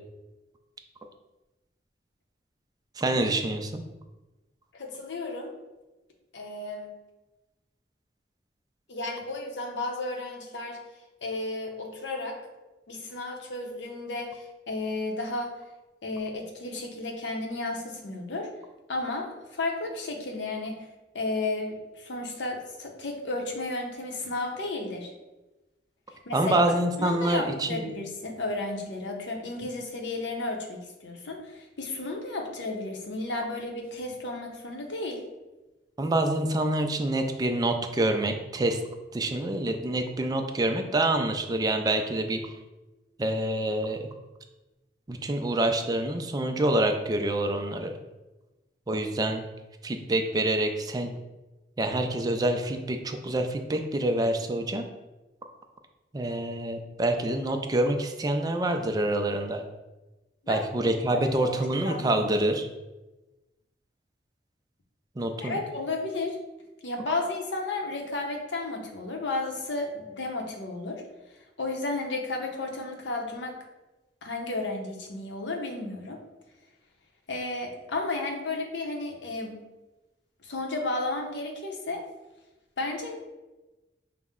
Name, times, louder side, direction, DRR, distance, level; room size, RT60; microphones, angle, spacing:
voice 1, 3.0-3.8 26.3-27.8 36.0-38.8 39.1-42.4 43.2-44.1 45.1-47.9 48.9-49.4 49.8-51.1 51.8-54.9 56.1-59.6 60.5-62.7 65.2-65.6, right 1 dB, 20° right, 5 dB, 0.3 m, -26 dB
voice 2, 4.7-5.5 6.3-6.9 8.9-10.8 11.2-12.4 12.9-15.6 16.0-18.5 18.9-20.9 21.1-25.1 26.1-35.2 60.4-61.6 61.8-62.2 65.4-66.4 66.8-71.0 71.6-73.6 74.2-76.2 77.3-79.6 80.4-82.0 82.8-83.2, left 2 dB, 90° left, 2 dB, 0.7 m, -33 dB
5.6 x 2.0 x 3.6 m, 1.1 s
head